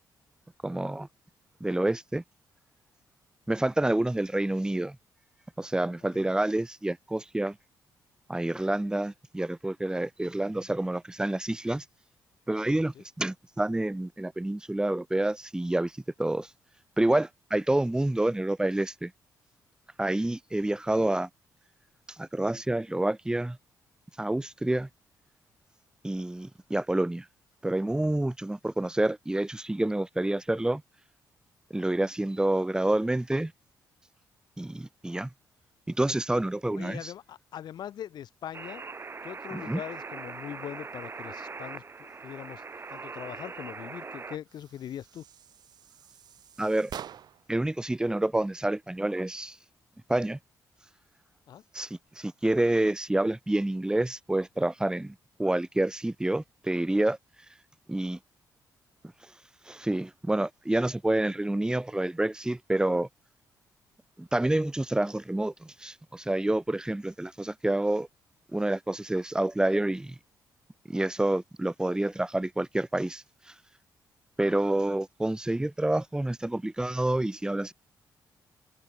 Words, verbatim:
como del oeste. Me faltan algunos del Reino Unido. O sea, me falta ir a Gales y a Escocia, a Irlanda y a República de Irlanda, o sea, como los que están en las islas. Pero ahí de los que, de los que están en, en la península europea, sí ya visité todos. Pero igual hay todo un mundo en Europa del Este. Ahí he viajado a, a Croacia, a Eslovaquia, a Austria y, y a Polonia. Pero hay mucho más por conocer y de hecho sí que me gustaría hacerlo. Lo iré haciendo gradualmente y, y ya. ¿Y tú has estado en Europa alguna Oye, vez? adem- a- además de, de España, ¿qué otro Ujú. lugar es como muy bueno para que los hispanos pu- pudiéramos tanto trabajar como vivir? ¿Qué, qué- qué sugerirías tú? A ver, el único sitio en Europa donde se habla español es España. ¿Ah? Si, si quieres, si hablas bien inglés, puedes trabajar en cualquier sitio, te diría. Y sí, bueno, ya no se puede en el Reino Unido por lo del Brexit, pero también hay muchos trabajos remotos. O sea, yo, por ejemplo, entre las cosas que hago, una de las cosas es Outlier y, y eso lo podría trabajar en cualquier país. Pero conseguir trabajo no está complicado y si hablas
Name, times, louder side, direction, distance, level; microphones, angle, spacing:
voice 1, 0.6-1.1 1.6-2.2 3.5-5.0 5.6-7.6 8.3-11.8 12.5-15.9 16.2-16.5 17.0-19.1 20.0-21.3 22.2-23.6 24.2-24.9 26.0-27.2 27.6-30.8 31.7-33.5 34.6-35.3 35.9-37.1 39.5-39.8 46.6-46.9 47.5-49.6 50.1-50.4 51.7-57.2 57.9-58.2 59.7-63.1 64.2-68.1 68.5-70.1 70.9-73.5 74.4-77.7, right 1 dB, 10° right, 1.4 m, -28 dB
voice 2, 36.7-38.8 39.2-42.6 42.9-45.2 51.5-51.6 74.4-74.5, left 10 dB, 70° left, 1.3 m, -42 dB
sound 1, 38.5-44.4, right 4 dB, 35° right, 4.3 m, -41 dB
Fuse and small Explosion, 44.5-47.6, right 9 dB, 65° right, 2.6 m, -46 dB
cardioid pair, 80°, 7 cm